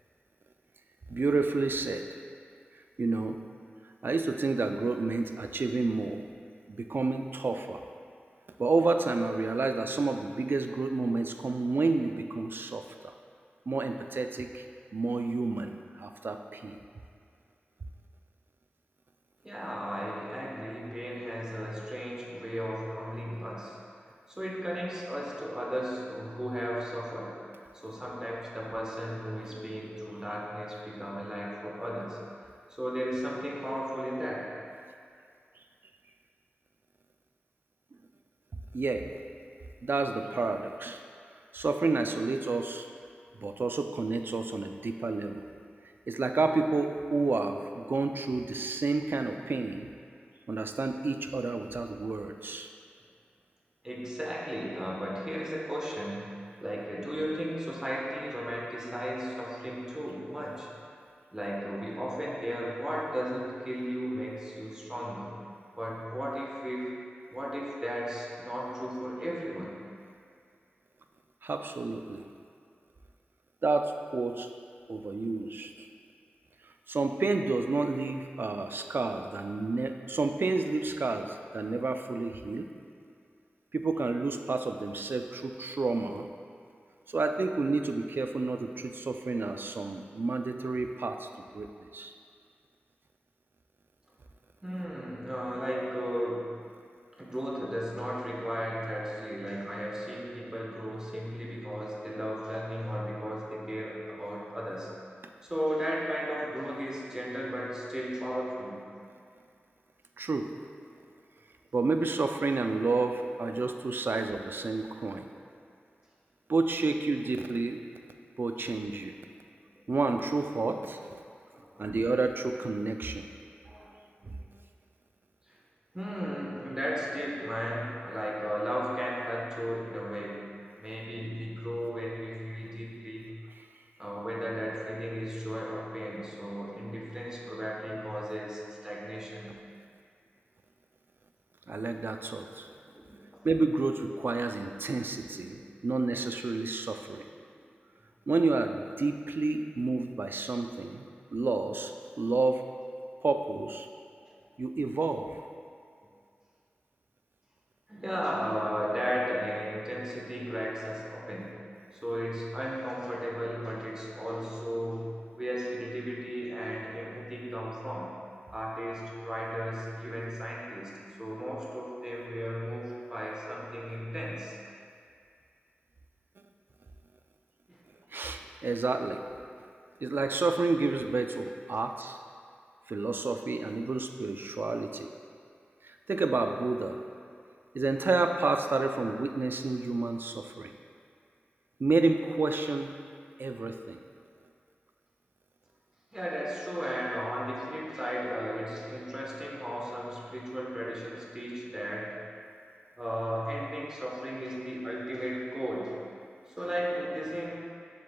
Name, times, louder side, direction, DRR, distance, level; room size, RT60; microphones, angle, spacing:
voice 1, 1.1-2.1 3.0-3.4 4.0-6.2 6.7-7.8 8.6-13.1 13.7-14.6 14.9-16.8 38.7-39.1 39.8-41.0 41.5-42.9 43.4-45.4 46.1-49.9 50.5-52.7 71.4-72.2 73.6-74.5 74.9-75.9 76.9-82.7 83.7-86.3 87.1-91.3 91.5-92.1 110.2-110.5 111.7-115.3 116.5-117.8 118.4-119.1 119.9-121.2 121.8-123.2 141.7-142.7 143.4-147.3 148.3-151.0 151.3-151.9 152.2-152.7 153.2-153.9 154.6-155.3 178.1-179.2 180.0-182.2 182.9-185.1 185.8-187.0 187.7-190.7 191.8-192.9 193.4-194.0, right 3 dB, 60° right, 6 dB, 0.3 m, -30 dB
voice 2, 19.4-23.8 24.3-27.3 27.7-32.2 32.8-34.5 53.8-56.3 56.6-60.7 61.3-65.3 65.8-66.9 67.3-69.8 94.6-96.5 97.2-104.9 105.4-108.8 114.5-114.6 115.3-115.4 121.6-121.9 123.6-123.9 124.2-124.4 125.9-130.4 130.8-133.3 134.0-139.5 142.9-143.2 145.3-145.6 157.9-161.6 161.9-165.1 165.4-168.1 168.5-174.6 177.7-177.8 196.1-202.1 203.0-206.0 206.6-207.5, equal, 15° right, -5 dB, 1.0 m, -35 dB
6.7 x 6.6 x 2.3 m, 2.3 s
wide cardioid pair, 70°, 4 cm